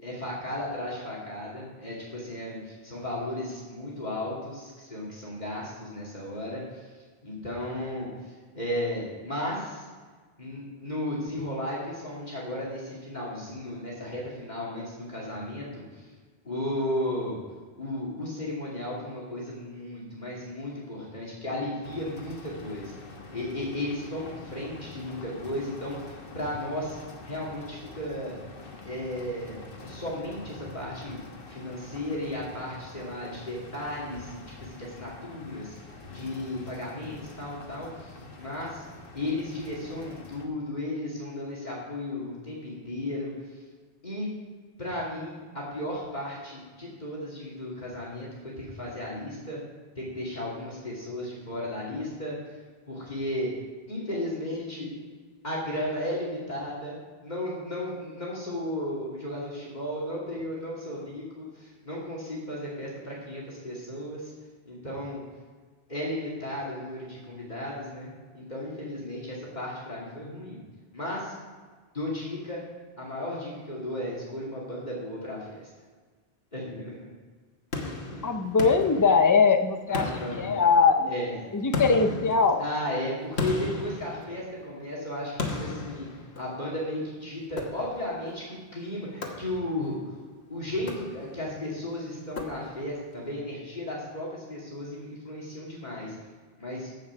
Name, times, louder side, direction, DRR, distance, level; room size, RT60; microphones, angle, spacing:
voice 1, 0.0-6.9 7.2-9.8 10.4-16.1 16.4-17.4 17.8-22.9 23.3-27.0 27.2-28.4 28.8-31.2 31.5-38.8 39.1-43.6 44.0-44.3 44.8-49.6 50.0-52.4 52.9-53.5 53.9-54.9 55.4-64.3 64.7-65.2 65.9-70.6 70.9-71.3 71.9-72.6 73.0-75.6 76.5-77.1 78.1-78.2 79.9-80.7 81.1-81.4 82.6-86.1 86.3-90.0 90.5-96.1 96.6-96.9, left 1 dB, 45° left, -5 dB, 2.6 m, -34 dB
sound 1, 21.8-40.5, left 3 dB, 60° left, 1.4 m, -46 dB
sound 2, 77.7-79.5 79.9-81.1 81.7-84.8 85.4-86.8 87.6-88.2 89.2-89.9 90.7-91.5 92.4-93.0, left 3 dB, 90° left, 1.6 m, -36 dB
voice 2, 78.2-80.1 80.4-81.1 81.5-82.6, left 5 dB, 20° left, 7 dB, 0.6 m, -21 dB
14.5 x 5.6 x 5.9 m, 1.5 s
omnidirectional pair, 1.0 m